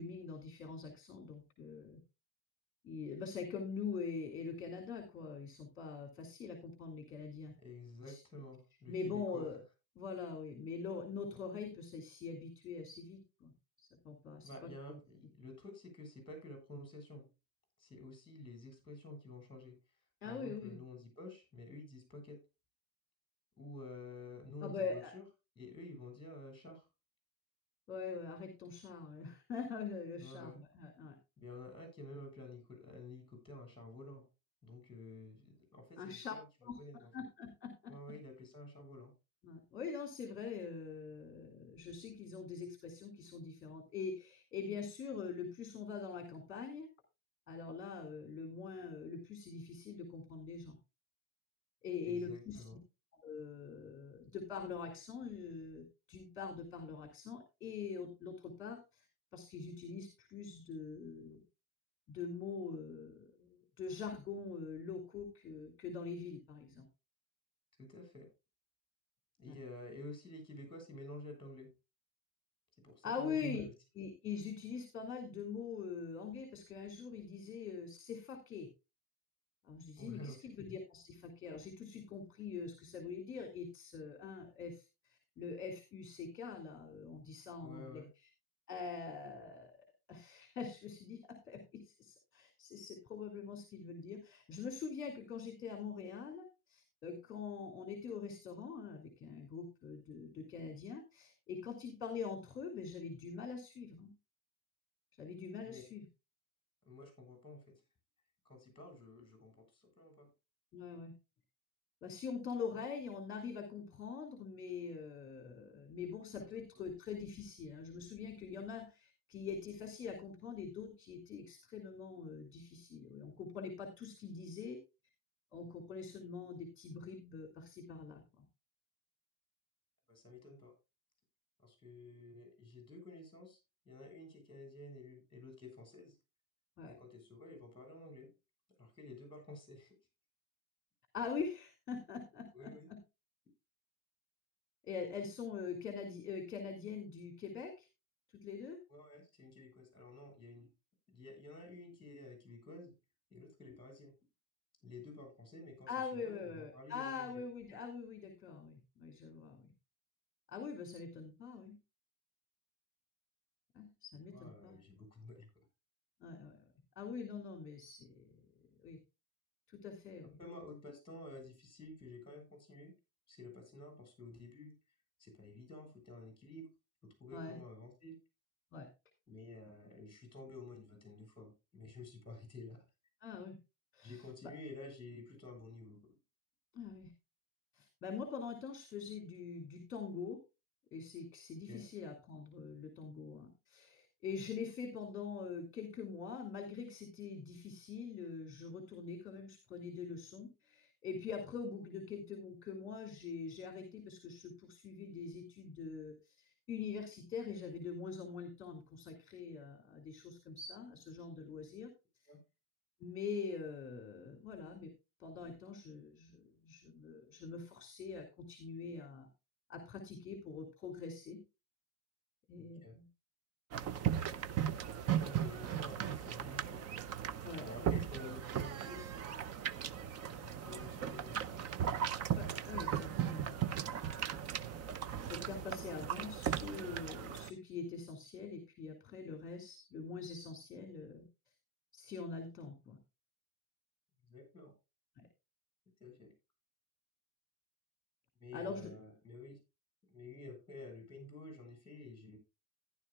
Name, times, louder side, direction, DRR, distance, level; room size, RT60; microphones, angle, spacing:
voice 1, 0.0-2.0 2.8-7.5 8.1-8.2 8.9-9.6 10.0-13.5 13.8-15.0 20.2-20.8 24.6-25.1 27.9-31.2 36.0-38.2 39.4-46.9 47.5-50.8 51.8-52.6 53.2-61.4 62.1-66.9 69.4-69.6 73.0-73.7 74.0-78.7 79.6-88.3 88.7-89.7 90.1-104.1 105.2-106.0 110.7-111.1 112.0-124.8 125.5-128.4 136.8-136.9 141.1-143.0 144.9-147.9 148.3-148.8 155.9-159.7 160.5-161.8 163.7-164.8 166.2-166.6 167.0-168.3 168.8-169.0 169.7-170.4 177.3-177.6 178.7-178.9 183.2-183.6 183.9-184.5 186.7-187.1 187.7-190.4 190.9-211.9 213.0-214.9 215.2-219.3 219.7-221.4 222.5-223.1 227.4-228.0 232.4-233.6 233.9-234.0 235.2-241.3 241.9-243.0 245.2-245.3 248.5-248.9, left 5 dB, 25° left, 5 dB, 2.4 m, -44 dB
voice 2, 7.6-9.6 14.4-17.3 17.8-19.8 20.2-22.4 23.6-25.2 25.6-26.9 30.2-30.6 31.4-34.2 34.6-36.4 36.8-37.1 37.9-39.1 52.1-52.8 67.8-68.3 69.4-71.7 72.8-73.7 80.0-80.4 87.6-88.1 105.6-105.8 106.9-107.7 108.4-110.3 112.7-112.9 116.4-116.5 130.1-130.7 131.6-133.6 133.9-136.2 136.8-138.3 138.8-140.0 142.5-142.9 148.9-150.7 151.1-152.9 153.3-154.1 154.8-157.4 164.3-165.5 170.4-172.9 173.3-174.8 175.2-176.7 177.0-178.2 179.3-182.8 184.0-186.2 191.7-191.8 212.3-212.4 222.8-223.0 224.9-226.8 227.6-229.0 230.3-231.7 244.3-244.7 246.0-246.3 248.4-249.6 250.1-252.4, left 2 dB, 10° left, 5 dB, 7.6 m, -51 dB
sound 1, 223.7-237.5, right 9 dB, 35° right, 0.5 m, -37 dB
15.0 x 11.0 x 2.3 m, 0.27 s
cardioid pair, 150°, 45 cm